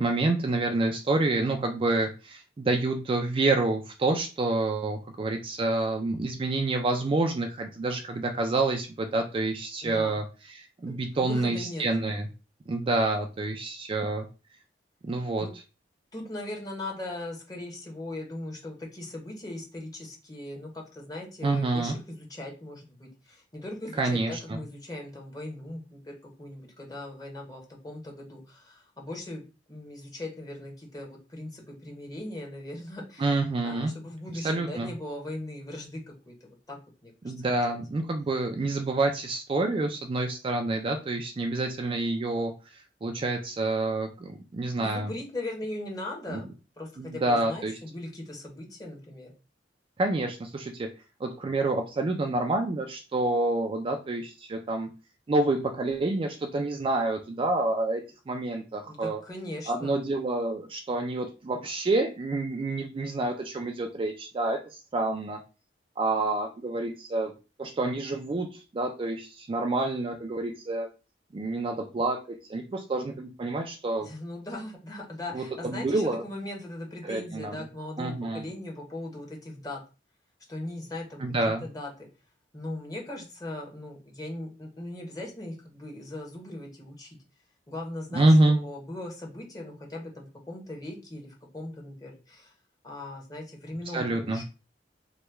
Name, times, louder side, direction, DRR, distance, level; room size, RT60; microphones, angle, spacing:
voice 1, 0.0-10.2 10.5-12.3 12.7-14.3 15.0-15.5 21.4-22.0 24.0-24.6 33.2-33.9 34.3-34.9 37.2-42.5 43.0-45.1 46.3-46.4 47.0-47.7 50.0-50.9 51.2-54.9 55.3-59.2 59.7-65.4 66.0-67.3 67.6-70.9 71.3-74.1 75.3-76.2 77.0-77.6 78.0-78.4 81.2-81.6 88.1-88.6 93.9-94.4, right 2 dB, 30° right, 4 dB, 0.3 m, -28 dB
voice 2, 9.8-10.2 11.2-11.9 15.4-15.5 16.1-29.4 29.7-37.3 37.7-38.1 44.8-49.3 58.8-60.0 74.0-79.8 80.5-81.2 81.6-81.9 82.5-87.2 87.7-92.5 92.8-94.4, left 1 dB, 20° left, -1 dB, 1.0 m, -39 dB
3.0 x 2.2 x 3.3 m, 0.32 s
head